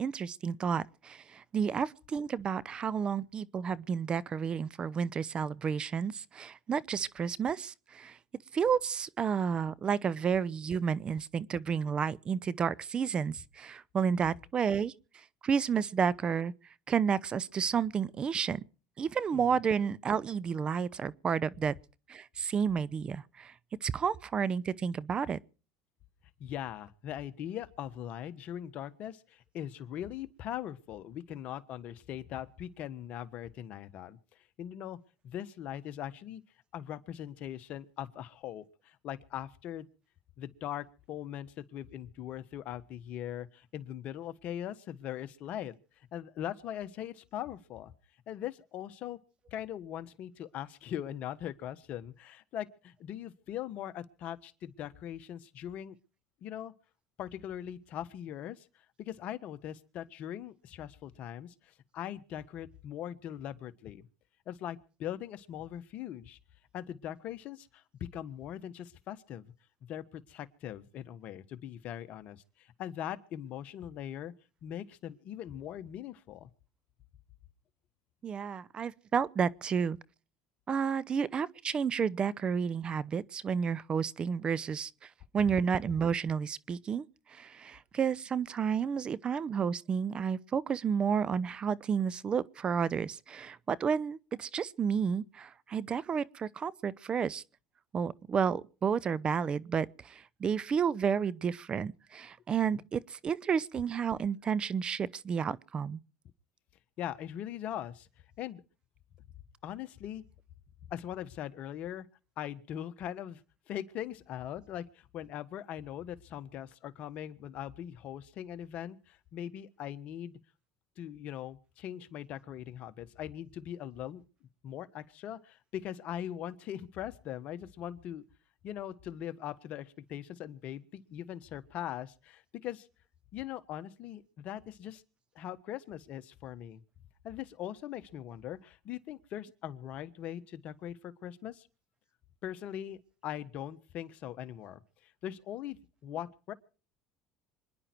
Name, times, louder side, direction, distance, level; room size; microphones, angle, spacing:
voice 1, 0.0-8.2 8.5-14.9 15.4-16.5 16.9-18.6 19.0-21.7 22.1-23.5 23.8-25.4 78.2-80.0 80.7-84.9 85.3-87.0 87.3-97.4 97.9-106.0, right 7 dB, 35° right, 0.8 m, -31 dB
voice 2, 26.4-34.2 34.6-35.0 35.2-36.4 36.7-39.9 40.4-45.8 46.1-47.9 48.3-49.2 49.5-56.0 56.4-56.7 57.2-58.7 59.0-64.1 64.5-66.4 66.7-67.8 68.1-69.5 69.9-74.3 74.6-76.5 102.6-102.8 107.0-108.1 108.4-108.6 109.6-110.2 110.9-112.1 112.4-113.4 113.7-120.4 121.0-124.2 124.6-128.2 128.6-132.9 133.3-135.0 135.3-136.8 137.2-141.7 142.4-146.5, left 11 dB, 60° left, 1.4 m, -41 dB
26.0 x 10.5 x 4.6 m
supercardioid pair, 90°, 3 cm